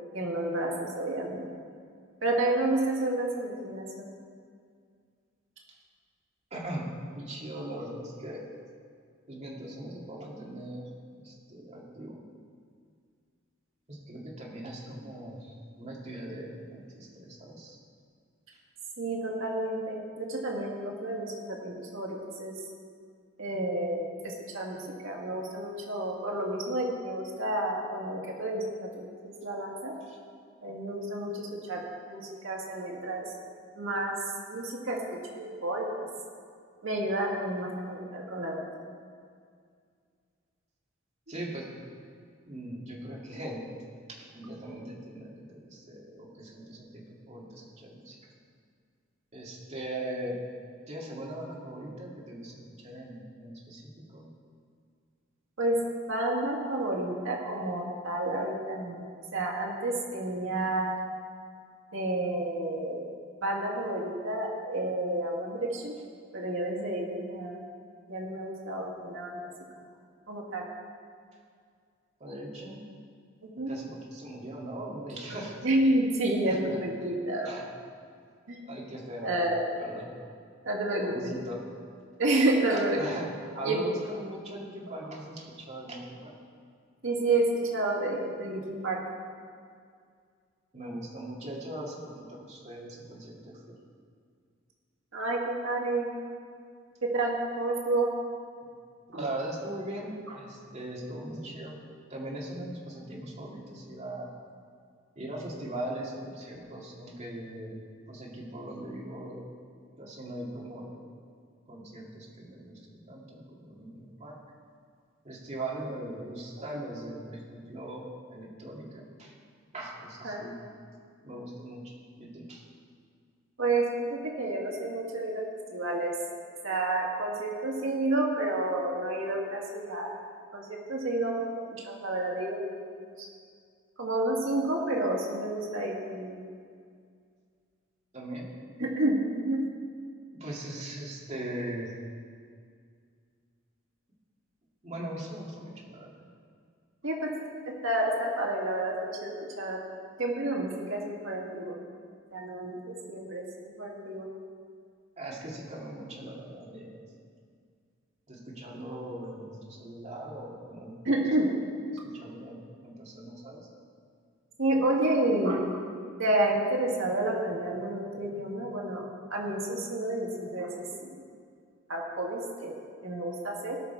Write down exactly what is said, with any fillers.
en los brazos, obviamente. Pero también me gusta hacer brazos de gimnasio. Qué chido, la verdad es que, pues mientras uno se pueda mantener este, activo, pues creo que también es como una actividad de antiestrés, ¿sabes? Sí, totalmente. De hecho, también otro de mis pasatiempos favoritos es eh, escuchar música. Me gusta mucho, por lo mismo de que me gusta, bueno, que otro de mis pasatiempos es la danza. Eh, me gusta mucho escuchar música, o sea, mientras más música escucho mejor, pues me ayuda aún más a conectar con la danza. Sí, pues mm, yo creo que completamente entiendo que te guste o que sea un pasatiempo favorito escuchar música. Este, ¿tienes alguna banda favorita que te guste escuchar en, en específico? Pues banda favorita como tal, ahorita no. O sea, antes tenía eh, banda favorita eh, a One Direction, pero ya desde ahí pues ya, ya no me ha gustado ninguna banda así como, como tal. One Direction, que Ujú. hace poquito se murió, ¿no? Una hija. Sí, ya hace poquito. Ay, qué feo, Ah, perdón. no te preocupes. Pobrecito. No te preocupes. A mí me Y- gusta mucho Linkin Park, ¿no has escuchado Linkin Park? sí, sí, he escuchado de, de Linkin Park. Me gusta mucho, de hecho hace poquito pues fue su concierto este. Ay, qué padre. ¿Qué tal? ¿Cómo estuvo? La verdad estuvo muy bien, este, estuvo muy chido. También es uno de mis pasatiempos favoritos ir a, ir a festivales o conciertos, aunque pues aquí por donde vivo casi no hay como conciertos que me gusten tanto como Linkin Park. Festivales me gustan los de, por ejemplo, electrónica. Es- eso Ajá. sí, me gusta mucho. ¿Y a ti? Pues fíjate que yo no soy mucho de ir a festivales. O sea, conciertos sí he ido, pero no he ido casi a conciertos, he ido muy poquitos, la verdad, he ido como unos, como unos cinco, pero sí me gusta ir también. También, Ujú. pues es este, bueno, eso me gusta mucho, la verdad. Sí, pues está, está padre, la verdad, está chido escuchar. Siempre la música es mejor en vivo. O sea, normalmente siempre es mejor en vivo. Ah, es que sí cambia mucho la manera de, de escucharlo en tu celular o como me gusta escucharlo en, en persona, ¿sabes? Sí, oye, ¿te ha interesado el aprender algún otro idioma? Bueno, a mí eso es uno de mis intereses y a hobbies que, que me gusta hacer.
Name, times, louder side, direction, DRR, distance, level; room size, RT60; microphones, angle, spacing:
voice 1, 0.1-1.5 2.2-4.1 19.0-22.5 23.4-29.9 30.6-31.8 32.1-33.3 33.7-34.2 34.5-36.1 36.8-38.7 43.3-43.4 55.6-55.8 56.1-60.9 61.9-63.0 63.4-65.9 66.3-67.6 68.1-69.5 70.3-70.7 73.5-73.7 75.3-77.5 78.5-78.7 79.2-79.7 80.6-81.3 82.2-83.0 83.6-83.8 87.0-89.0 95.1-96.1 97.0-98.1 99.1-99.4 100.8-100.9 120.2-120.4 123.6-126.2 126.6-130.1 130.5-132.7 133.2-133.3 134.0-136.4 138.8-139.7 141.4-141.5 147.0-147.3 147.7-149.8 150.2-151.7 152.3-154.3 161.0-161.5 164.6-165.6 166.2-171.2 171.9-172.7 173.0-173.8, right 1 dB, 70° right, -1 dB, 1.8 m, -30 dB
voice 2, 6.5-6.9 7.2-8.4 9.3-10.9 11.2-12.2 13.9-17.8 30.1-30.2 41.3-41.9 42.5-43.6 44.1-48.3 49.3-50.4 50.9-53.8 54.1-54.3 72.2-72.8 73.7-75.9 76.4-76.6 77.4-77.6 78.7-79.3 79.8-80.1 81.0-81.6 82.7-83.3 83.5-86.3 90.7-93.8 99.1-101.8 102.1-104.3 105.2-107.8 108.1-109.5 110.0-111.0 111.7-114.4 115.2-119.3 119.7-120.6 121.2-121.9 122.2-122.6 138.1-138.5 140.4-142.0 144.8-146.2 155.2-157.1 158.3-161.2 161.9-163.7 165.5-165.7, right 1 dB, 35° right, -3 dB, 2.2 m, -40 dB
18.0 x 6.2 x 4.5 m, 2.1 s
head